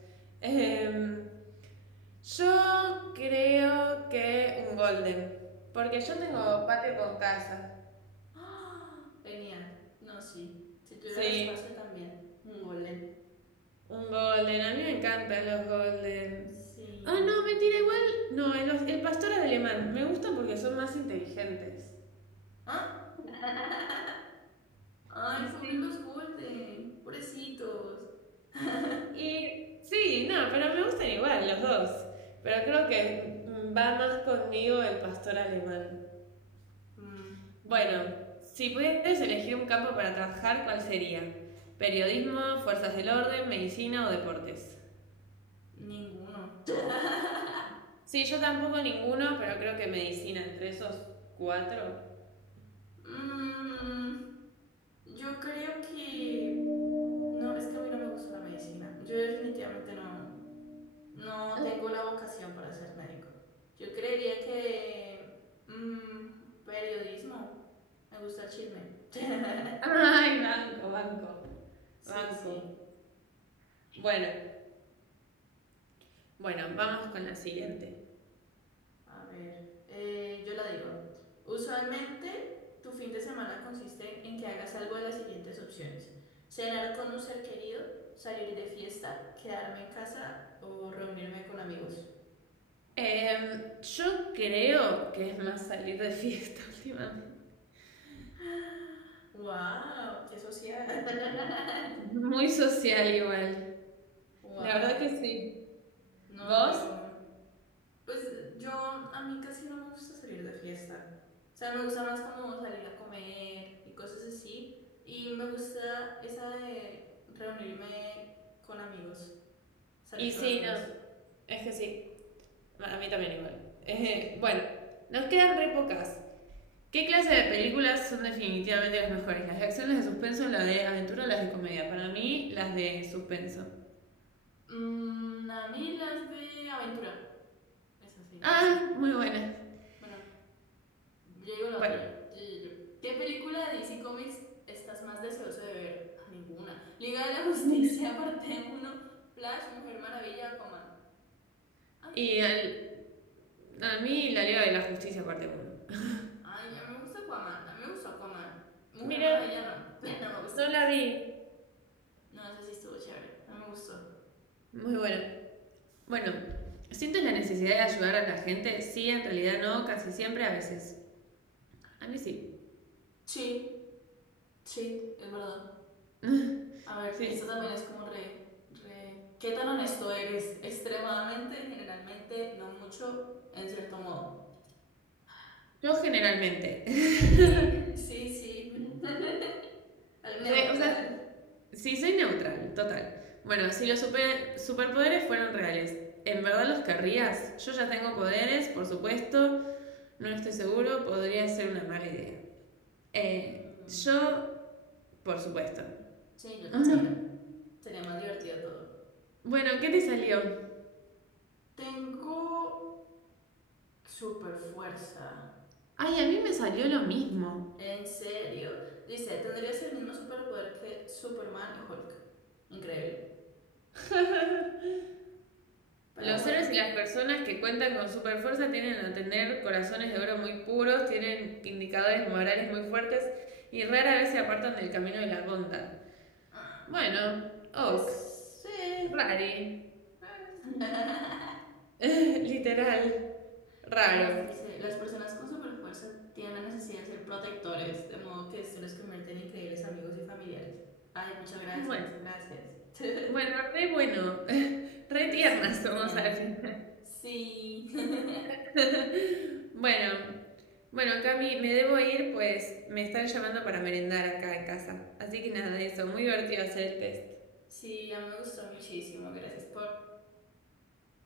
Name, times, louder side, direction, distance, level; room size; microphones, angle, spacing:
voice 1, 0.4-1.3 2.2-5.3 5.7-7.7 11.2-11.6 13.9-16.6 17.0-21.8 25.4-25.8 29.2-29.5 29.9-32.0 32.4-36.0 37.6-38.2 38.6-41.3 41.8-44.6 48.1-51.1 51.4-52.0 61.6-61.7 69.8-71.6 72.1-72.6 74.0-74.5 76.4-77.9 93.0-97.4 98.0-98.3 102.1-103.7 104.6-105.5 106.4-106.8 120.2-120.8 121.5-122.0 122.8-124.7 125.1-126.2 126.9-133.7 138.4-139.6 141.8-142.0 147.6-147.9 152.1-152.8 153.7-156.3 159.0-159.5 160.6-161.3 164.7-165.3 166.1-166.5 166.9-170.9 172.0-172.4 176.2-176.6 177.2-177.4 185.8-187.7 190.4-190.9 191.7-193.1 193.4-196.0 196.3-199.7 200.2-202.4 203.1-203.6 203.9-204.5 205.3-206.0 206.7-207.1 209.4-210.6 216.0-217.7 223.9-225.1 226.2-235.9 236.9-238.0 239.1-239.8 242.0-243.3 243.9-244.4 251.7-252.1 253.3-256.8 258.7-260.4 260.9-267.2, right 4 dB, 70° right, 0.3 m, -30 dB
voice 2, 6.0-6.6 8.3-9.7 10.0-10.5 10.9-12.2 12.4-13.1 16.8-17.5 22.7-24.2 25.1-28.1 28.5-29.1 37.0-37.4 37.9-38.0 45.8-47.7 53.0-54.3 55.1-56.6 57.3-60.4 61.1-63.2 63.8-65.3 65.7-67.6 68.1-69.8 72.0-72.7 76.7-77.1 79.1-79.6 79.9-81.0 81.4-82.5 82.8-86.1 86.5-87.9 88.2-92.0 98.3-102.1 104.4-105.0 106.3-107.1 108.1-111.0 111.6-114.7 115.0-117.0 117.3-118.2 118.6-119.3 120.1-120.8 124.1-124.4 134.7-137.2 138.0-138.4 140.0-140.2 141.3-142.1 142.3-142.7 143.0-144.4 144.7-150.9 152.0-152.5 156.4-158.6 158.9-160.6 162.3-164.0 173.3-173.6 174.7-175.7 176.9-178.4 178.7-183.2 183.5-184.3 185.3-185.6 187.2-189.6 190.2-191.1 203.4-204.1 206.4-207.2 207.8-208.9 211.8-212.8 214.0-215.5 217.8-222.1 222.7-223.2 226.2-226.8 236.5-236.9 237.9-239.2 240.2-241.6 243.7-243.8 244.1-250.8 251.1-252.7 252.9-253.4 255.3-256.4 257.1-258.5 267.7-269.9, equal, 20° left, 0.5 m, -39 dB
sound 1, 56.1-60.9, left 1 dB, 75° left, 1.2 m, -38 dB
3.4 x 2.8 x 2.5 m
head